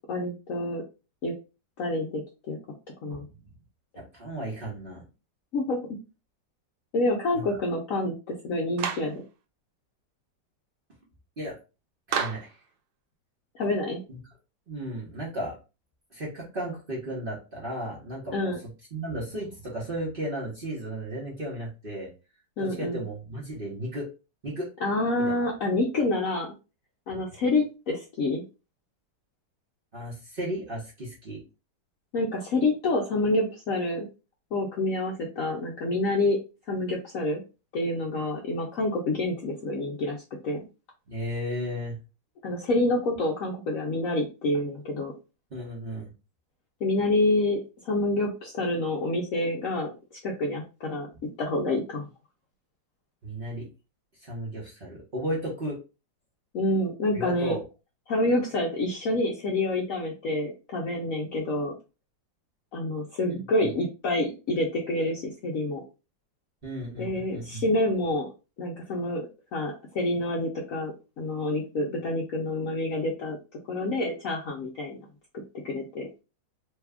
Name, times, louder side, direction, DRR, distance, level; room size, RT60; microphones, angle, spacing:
voice 1, 0.1-0.8 1.2-1.3 1.8-2.2 2.5-2.6 3.0-3.2 5.5-5.8 6.9-9.2 13.5-14.0 18.3-18.6 22.6-23.0 24.8-26.5 27.1-28.4 32.1-34.1 34.5-36.4 36.7-37.4 37.7-40.2 40.4-40.6 42.4-45.1 46.8-47.6 47.8-51.1 51.4-52.1 56.5-57.6 58.1-61.7 62.7-65.8 67.0-68.3 68.6-73.4 73.7-75.0 75.6-76.1, left 2 dB, 65° left, 0 dB, 0.8 m, -27 dB
voice 2, 3.1-3.5 3.9-5.0 7.3-7.6 11.4-11.5 12.1-12.6 14.1-14.2 14.7-15.5 16.1-18.5 18.9-22.1 22.6-24.1 24.4-24.7 25.3-25.4 27.1-27.2 29.9-31.4 41.1-42.0 45.5-46.1 53.2-53.7 54.2-55.8 57.1-57.6 63.3-63.7 66.6-67.6, right 1 dB, 40° right, -4 dB, 0.9 m, -34 dB
Clapping, 8.8-9.2 12.1-12.5, right 7 dB, 85° right, 1.4 m, -30 dB
3.3 x 2.3 x 3.4 m, 0.31 s
omnidirectional pair, 2.0 m